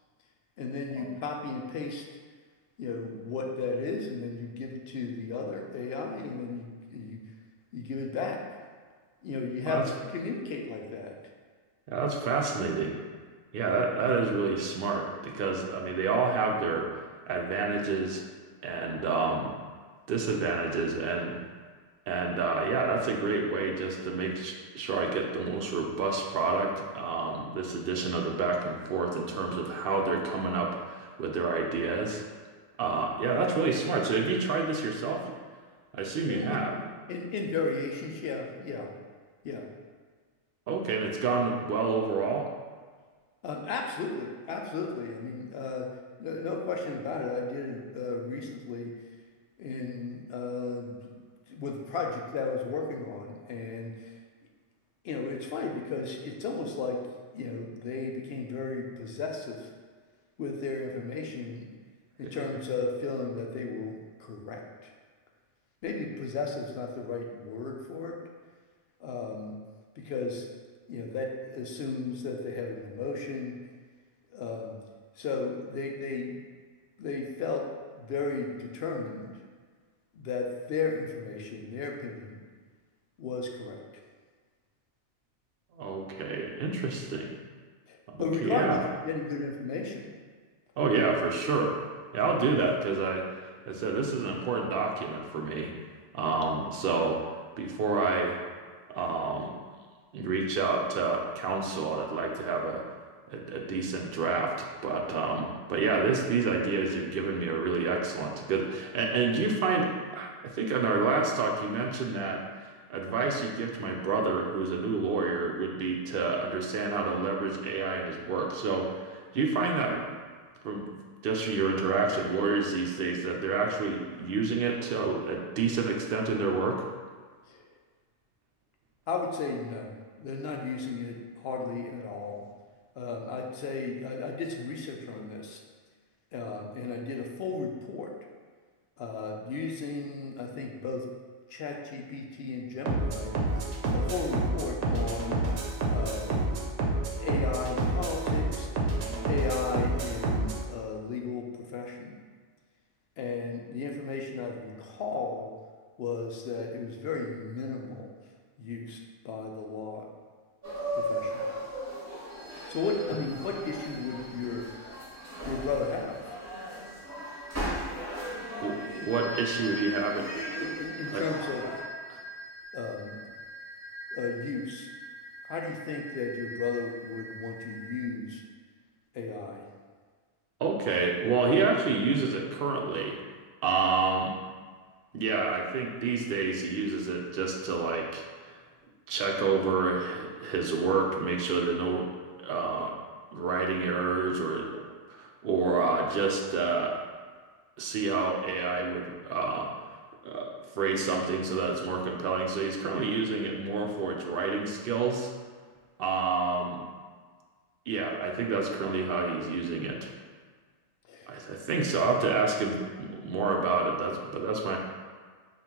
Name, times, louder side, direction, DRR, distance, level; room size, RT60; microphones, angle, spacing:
voice 1, 0.6-2.1 2.8-7.3 7.7-8.6 9.2-11.1 36.3-38.9 39.4-39.7 43.4-45.9 46.2-49.0 49.6-51.2 51.5-54.1 55.0-57.0 57.3-59.7 60.4-61.6 62.2-64.9 65.8-68.2 69.0-69.6 70.0-70.4 70.9-73.5 74.3-74.7 75.2-76.4 77.0-77.7 77.9-79.4 80.1-82.4 83.2-83.8 87.9-90.1 127.5-127.7 129.1-132.5 133.0-135.6 136.3-138.1 139.0-141.0 141.5-143.4 143.9-145.4 145.9-146.3 146.9-148.7 149.3-152.1 153.2-155.5 156.0-158.1 158.6-160.1 160.9-161.4 162.7-164.7 165.4-166.2 170.6-171.6 172.7-173.2 174.1-174.9 175.5-178.4 179.1-179.6 211.1-211.3, left 4 dB, 65° left, 2 dB, 0.7 m, -34 dB
voice 2, 11.9-13.0 13.5-16.9 17.3-18.2 18.6-19.5 20.1-21.3 22.1-32.2 32.8-35.3 35.9-36.8 40.7-42.4 62.2-62.3 85.7-87.4 88.1-88.8 90.8-91.7 92.1-93.3 93.7-95.7 96.1-97.2 97.6-98.4 98.9-99.5 100.1-102.8 103.3-112.4 112.9-120.0 120.6-120.9 121.2-126.9 168.6-170.3 171.1-171.2 172.1-172.2 180.6-183.2 183.6-184.4 185.1-188.6 189.1-192.1 192.4-192.9 193.3-196.9 197.8-199.7 200.2-205.3 206.0-206.8 207.9-210.1 211.3-214.8, right 4 dB, 60° right, 2 dB, 0.7 m, -29 dB
sound 1, 142.9-150.6, right 2 dB, 80° right, 1.0 m, -29 dB
sound 2, 160.6-171.8, equal, 15° right, 0.9 m, -37 dB
sound 3, 162.3-178.1, equal, 40° left, 1.2 m, -43 dB
5.2 x 2.4 x 2.9 m, 1.5 s
omnidirectional pair, 1.2 m